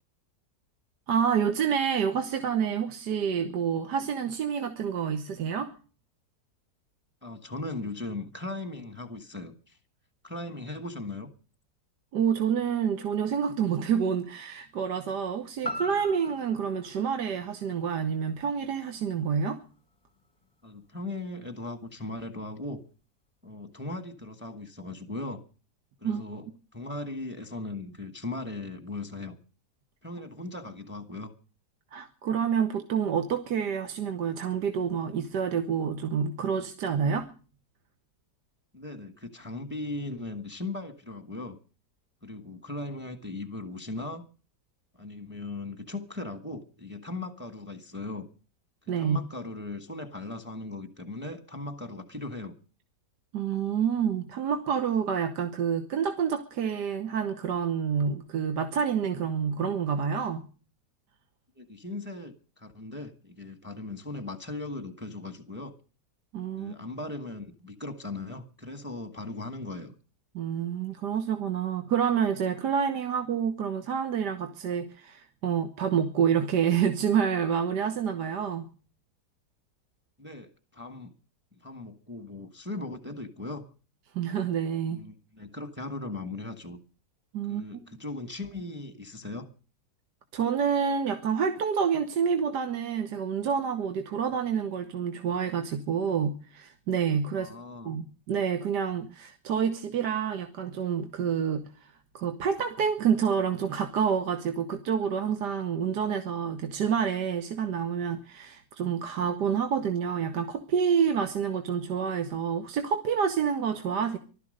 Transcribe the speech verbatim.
아, 요즘에 요가 시간에 혹시 뭐 하시는 취미 같은 거 있으세요? 아, 저는 요즘 클라이밍 하고 있어요. 클라이밍 해보셨나요? 오, 저는 전혀 생각도 못 해본 거라서 혹시 클라이밍은 그러면 주말에 하시는 거예요? 아니면 평일에 하시는 거예요? 아, 평일에도 하고 주말에도 하고 어, 동아리 들어서 하고 있어가지고요. 음. 그래서 동아리에서는 그 주말에 모여서 해요. 평일에도 혼자 가기도 하고요. 그러면 보통 어떻게 하시는 거예요? 장비도 막 있어야 되고 좀 그러시지 않아요? 네네, 그 장비는 신발 필요하고요. 그리고 클라이밍 할 때 입을 옷이나 아니면 그 초크라고 이게 탄막가루가 있어요. 그 네. 탄막가루를 손에 발라서 하는 거기 때문에 탄막가루가 필요해요. 음, 탄막가루가 약간 그 끈적끈적한 그런 그 마찰 있는 그런 그런 건가 봐요. 이게 그 흰색 가루인데 이게 바르면 손의 마찰력을 높여줘가지고요. 그 음. 안 바르면 미끄럽잖아요. 그래서 바르고 하는 거예요. 음, 그러시구나. 그러면 이제 클라이밍 하고, 그러면 사람들이랑 같이, 어, 밥 먹고, 이렇게 주말 마무리 하시나 봐요. 근데 밥, 밥 먹고 뭐 술 먹을 때도 있고요. 네. 음, 네, 그렇게 하루를 마무리하죠. 그, 음, 그쪽은 취미 있으세요? 저는 약간 활동적인 취미보다는 제가 운전하고 어디 돌아다니는 걸 좀 좋아해가지고, 네, 그래서, 아, 네, 그냥 저희 집이랑 약간 좀 그, 그 팔당댐 근처랑 좀 가까워가지고 그쪽으로 항상 운전해서 이렇게 주말에 시간 남으면 좀 가곤 하거든요. 약간 커피 마시는 거 좀 좋아해서, 혹시 커피 마시는 거 좋아하세요?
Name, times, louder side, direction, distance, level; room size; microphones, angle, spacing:
voice 1, 1.1-5.7 12.1-19.6 26.0-26.2 31.9-37.3 48.9-49.2 53.3-60.4 66.3-66.7 70.3-78.7 84.1-85.0 87.3-87.7 90.3-97.5 97.8-114.2, right 7 dB, 75° right, 1.6 m, -28 dB
voice 2, 7.2-9.8 10.2-11.3 20.6-22.8 23.4-25.4 26.0-26.5 26.7-29.4 30.0-31.3 38.7-41.6 42.2-44.2 44.9-48.3 48.8-52.5 61.5-65.7 66.6-69.9 80.2-81.1 81.6-83.7 84.9-86.8 87.5-89.5 97.3-97.9, left 2 dB, 5° right, 1.2 m, -38 dB
sound 1, 15.6-19.7 20.2-20.3, equal, 20° left, 1.0 m, -41 dB
15.0 x 12.5 x 6.5 m
omnidirectional pair, 1.8 m